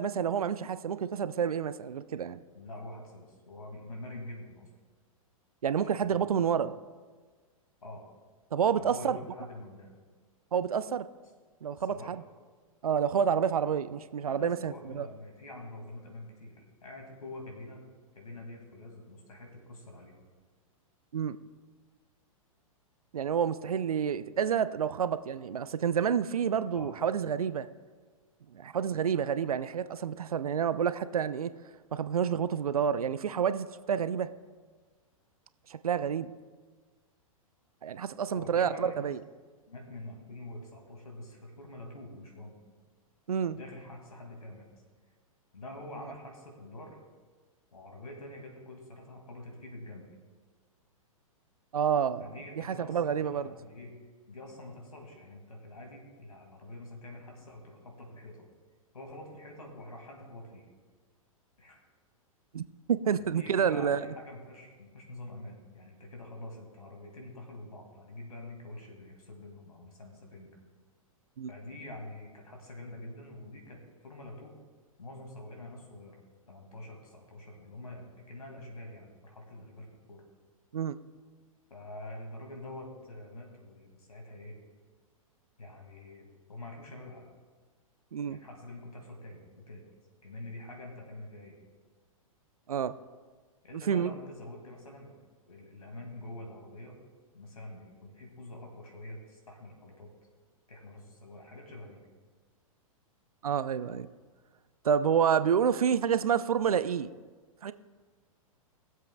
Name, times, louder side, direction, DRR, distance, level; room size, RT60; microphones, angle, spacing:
voice 1, 0.0-2.4 5.6-6.7 8.5-9.2 10.5-11.1 11.6-12.2 12.8-15.1 21.1-21.4 23.1-27.7 28.5-31.5 31.9-34.3 35.7-36.3 37.8-39.2 43.3-43.6 51.7-52.3 52.6-53.5 62.5-62.6 62.9-64.1 71.4-71.5 80.7-81.0 88.1-88.4 92.7-92.9 93.9-94.1 103.4-104.1 104.8-107.1 107.6-107.7, right 7 dB, 80° right, 14 dB, 0.5 m, -29 dB
voice 2, 2.4-4.7 5.8-6.5 7.8-8.0 8.7-9.9 11.7-12.1 14.2-17.9 18.1-20.2 26.7-27.0 38.3-39.0 39.7-42.5 43.5-44.7 45.5-47.0 47.7-50.1 52.2-53.9 54.3-58.5 58.9-60.6 61.6-61.8 63.2-70.6 71.5-74.5 75.0-76.2 76.5-80.2 81.7-84.6 85.6-87.3 88.3-89.8 90.2-91.6 93.6-95.2 95.5-97.0 97.3-100.1 100.7-102.0, left 1 dB, 85° left, 2 dB, 2.3 m, -46 dB
21.5 x 7.6 x 2.3 m, 1.5 s
hypercardioid pair, 110°, 18 cm